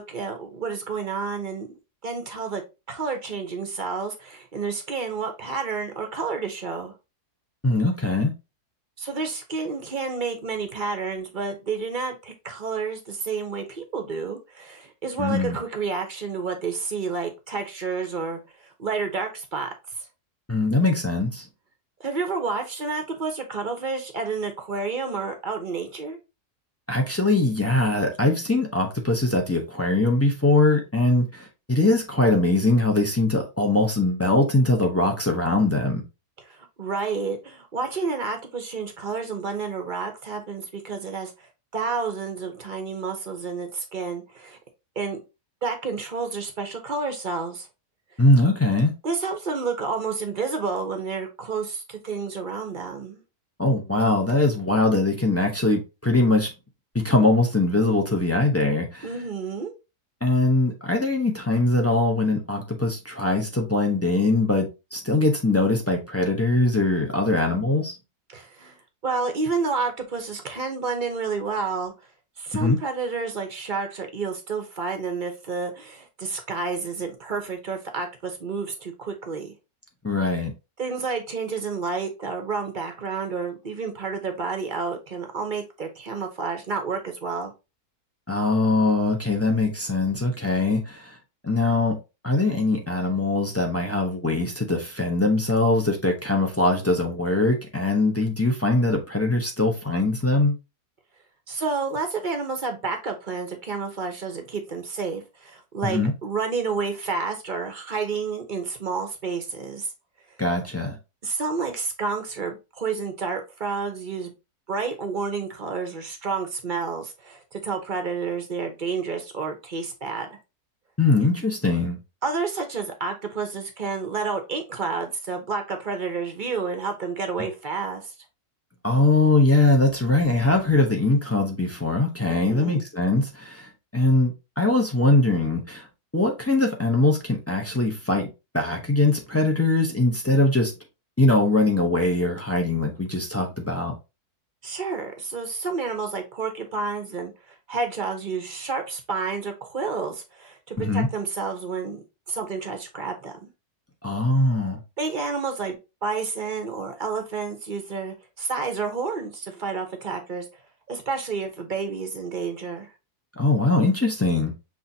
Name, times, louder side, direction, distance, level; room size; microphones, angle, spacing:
voice 1, 0.0-2.6 2.9-6.9 9.0-20.1 22.0-26.2 36.5-44.6 45.0-45.2 45.6-47.7 49.0-53.2 59.0-59.7 68.3-68.8 69.0-71.9 72.4-79.5 80.8-87.5 101.5-109.9 111.2-114.3 114.7-120.4 122.2-128.1 132.3-132.8 144.6-153.5 155.0-155.8 156.0-160.5 160.9-162.9, right 4 dB, 40° right, 0.8 m, -30 dB
voice 2, 7.6-8.3 15.2-15.6 20.5-21.4 26.9-36.0 48.2-48.9 53.6-56.5 56.9-59.1 60.2-67.9 72.5-72.8 80.0-80.5 88.3-91.2 91.4-100.6 105.8-106.1 110.4-111.0 121.0-122.0 128.8-135.9 136.1-140.7 141.2-144.0 150.8-151.1 154.0-154.8 163.4-164.5, left 2 dB, 15° left, 0.6 m, -22 dB
6.0 x 3.0 x 2.7 m
omnidirectional pair, 1.7 m